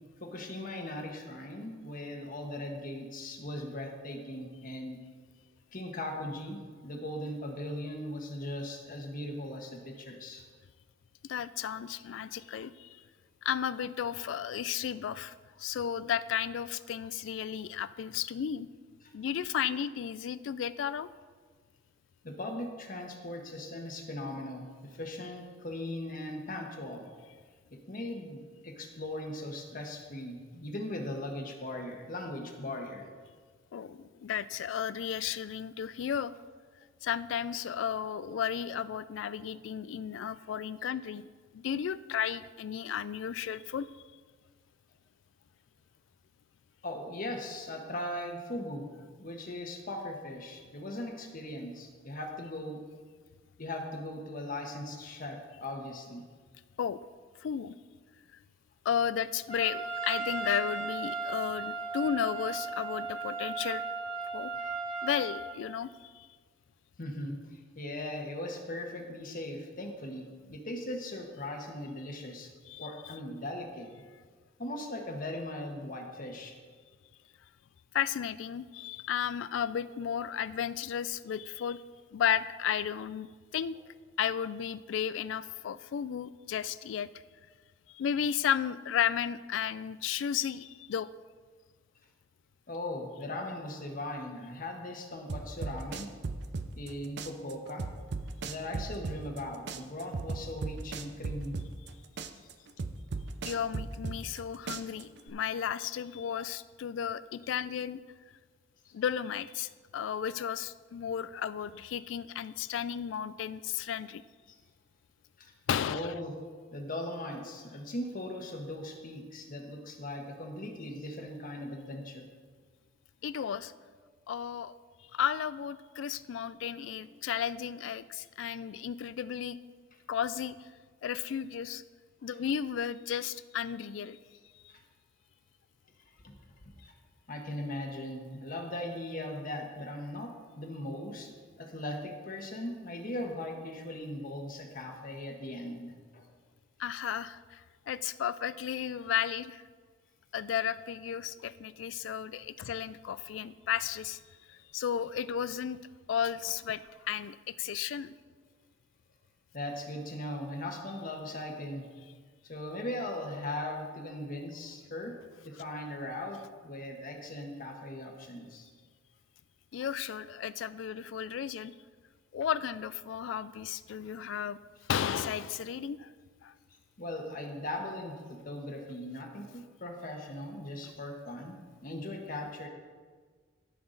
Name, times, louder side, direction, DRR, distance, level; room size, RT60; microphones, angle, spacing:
voice 1, 0.2-5.0 5.7-6.6 6.8-10.4 22.2-27.1 27.7-33.1 46.8-48.9 49.2-52.8 53.6-56.2 67.0-72.5 72.8-73.9 74.6-76.6 92.7-96.1 96.8-97.9 98.4-101.6 102.6-102.7 108.8-108.9 114.5-114.6 115.4-115.5 115.8-116.3 116.7-122.2 127.0-127.1 132.3-132.4 134.7-134.8 136.2-136.3 136.6-136.9 137.3-140.3 140.6-141.3 141.6-146.3 159.5-161.9 162.5-165.1 165.4-166.4 166.6-168.7 177.0-182.7, left 1 dB, 50° left, 3 dB, 1.2 m, -39 dB
voice 2, 11.3-12.9 13.4-18.7 19.1-21.1 33.7-36.3 37.0-43.9 56.8-57.0 57.4-57.8 58.9-63.8 64.3-64.5 65.0-66.3 72.7-72.9 77.9-81.8 82.1-83.3 83.5-83.8 84.2-87.1 87.9-91.1 103.4-108.0 108.9-114.2 115.7-116.1 123.2-123.7 124.3-124.8 125.1-129.6 130.1-130.7 131.0-131.8 132.2-134.2 146.8-149.6 150.3-154.2 154.5-155.8 156.1-158.1 169.7-171.7 172.3-174.6 174.9-176.1 176.4-176.5, left 8 dB, 75° left, 17 dB, 0.3 m, -33 dB
Trumpet, 59.5-65.5, right 4 dB, 30° left, 1.2 m, -36 dB
sound 1, 95.3-96.9 97.2-99.4 99.7-101.9 102.2-104.4 104.7-105.3, right 4 dB, 60° right, 0.5 m, -36 dB
14.0 x 5.8 x 3.9 m, 1.5 s
head